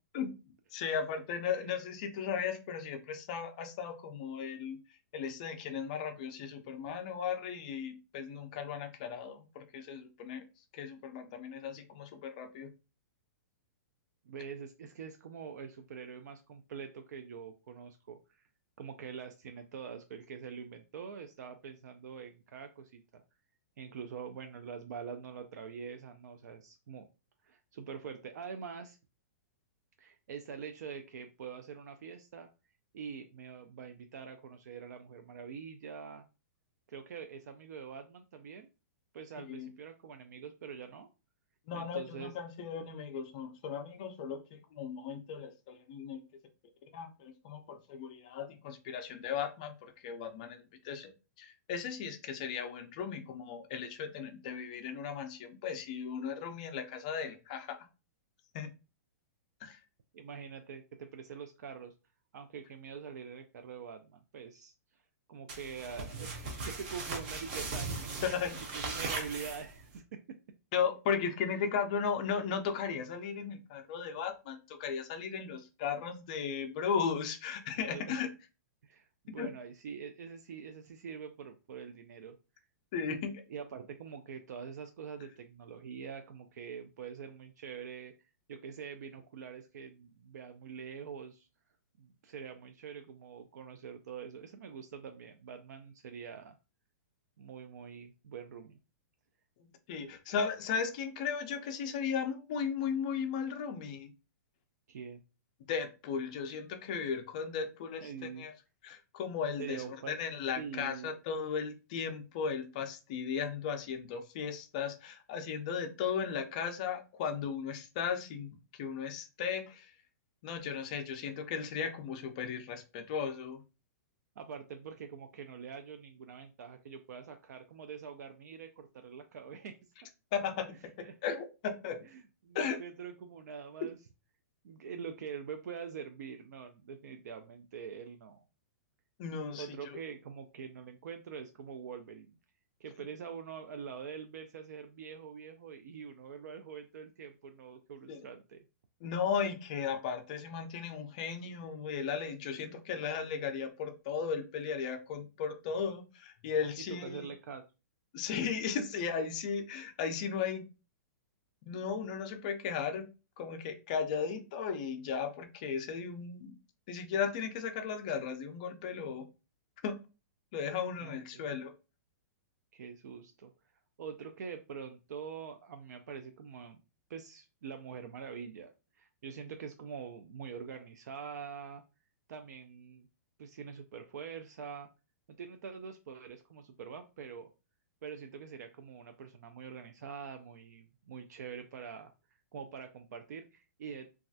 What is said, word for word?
Sí, aparte, no, no sé si tú sabías, pero siempre está, ha estado como el, el este de quién es más rápido, si Superman o Barry, y pues nunca lo han aclarado, porque se supone que Superman también es así como súper rápido. ¿Ves? Es, es que es como el superhéroe más completo que yo conozco, como que las tiene todas. El que se lo inventó estaba pensando en cada cosita. Incluso, bueno, las balas no lo atraviesan, ¿no? O sea, es como súper fuerte. Además, está el hecho de que puedo hacer una fiesta y me va a invitar a conocer a la Mujer Maravilla. Creo que es amigo de Batman también. Pues al Sí. principio eran como enemigos, pero ya no. No, no, ellos nunca Entonces, han sido enemigos, son, son amigos, solo que hay como un momento de la historia en el que se pelean, pero es como por seguridad y conspiración de Batman, porque Batman es, ese, ese sí es que sería buen roomie, como el hecho de tener, de vivir en una mansión, pues si uno es roomie en la casa de él, jaja. imagínate que te preste los carros, aunque qué miedo salir en el carro de Batman, pues como que, ah, que te confundan y te ataquen y tú sin las habilidades. No, porque es que en ese caso no, no, no tocaría salir en el carro de Batman, tocaría salir en los carros de Bruce. Bueno, ahí sí, e- ese sí, ese sí sirve por, por el dinero. Sí. Y aparte como que todas esas cosas de tecnología, como que puede ser muy chévere, yo qué sé, binoculares que vean muy lejos, sería muy chévere como conocer todo eso. Ese me gusta también. Batman sería muy, muy buen roomie. Sí. ¿Sabe- ¿Sabes quién creo yo que sí sería muy, muy, muy mal roomie? ¿Quién? Deadpool. Yo siento que vivir con Deadpool es Ay, tener como el sería un desorden en la casa fastidio. todo el tiempo, el fastidiando, haciendo fiestas, haciendo de todo en la casa cuando uno está sin que uno esté. No, yo no sé, yo siento que él sería como súper irrespetuoso. Aparte porque como que no le hallo ninguna ventaja que yo pueda sacar, como desahogarme, ir y cortarle la cabeza. No encuentro como nada más en lo que él me pueda servir. No, definitivamente él no. No, sí, Otro yo. que como que no le encuentro es como Wolverine. Que pereza uno al lado de él verse hacer viejo, viejo y uno verlo al joven todo el tiempo. No, qué frustrante. No, y que aparte se mantiene un genio, él ale- yo siento que él alegaría por todo, él pelearía con, por todo, y él Y toca hacerle sí, caso. sí, sí, ahí sí, ahí sí no hay, no, uno no se puede quejar, como que calladito y ya, porque ese de un, ni siquiera tiene que sacar las garras, de un golpe lo, lo deja uno en No, el qué, suelo. qué susto. Otro que de pronto a mí me parece como, pues, la Mujer Maravilla. Yo siento que es como muy organizada, también, pues, tiene super fuerza. No tiene tantos poderes como Superman, pero, pero siento que sería como una persona muy organizada, muy, muy chévere para, como para compartir. Y de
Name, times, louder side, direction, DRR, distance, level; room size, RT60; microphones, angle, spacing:
voice 1, 0.7-4.8 5.1-10.4 10.7-12.7 39.4-39.7 41.7-46.2 46.9-51.1 51.4-57.8 58.5-58.7 59.6-59.8 68.2-68.6 70.7-78.3 79.4-79.5 82.9-83.4 99.9-104.1 105.7-108.5 108.8-119.9 120.4-123.6 130.3-132.0 132.5-132.8 139.2-140.0 148.1-148.2 149.0-157.3 158.1-160.6 161.7-163.1 163.4-166.6 166.9-169.3 169.8-170.0 170.5-171.7, left 6 dB, 25° left, 6 dB, 0.3 m, -36 dB
voice 2, 14.2-18.4 18.8-23.2 23.8-27.1 27.4-29.0 30.0-32.5 32.9-36.3 36.9-38.7 39.1-41.1 41.7-42.3 60.1-61.9 62.3-65.0 65.3-68.2 68.7-70.0 77.7-78.2 78.8-82.4 83.5-88.1 88.5-91.5 92.0-96.5 97.4-98.8 104.9-105.2 108.0-108.4 109.6-110.2 110.6-111.1 124.4-129.7 131.0-131.2 132.0-134.0 134.6-138.4 139.5-142.4 142.8-148.6 156.9-157.6 171.0-171.6 172.7-173.5 174.0-176.8 177.1-181.8 182.3-183.1 183.4-184.9 185.3-187.5 188.0-192.1 192.5-194.1, right 6 dB, 80° right, 6 dB, 0.4 m, -45 dB
sound 1, 65.5-70.0, right 3 dB, 35° right, 0.6 m, -39 dB
3.1 x 2.3 x 2.6 m, 0.30 s
hypercardioid pair, 175°, 9 cm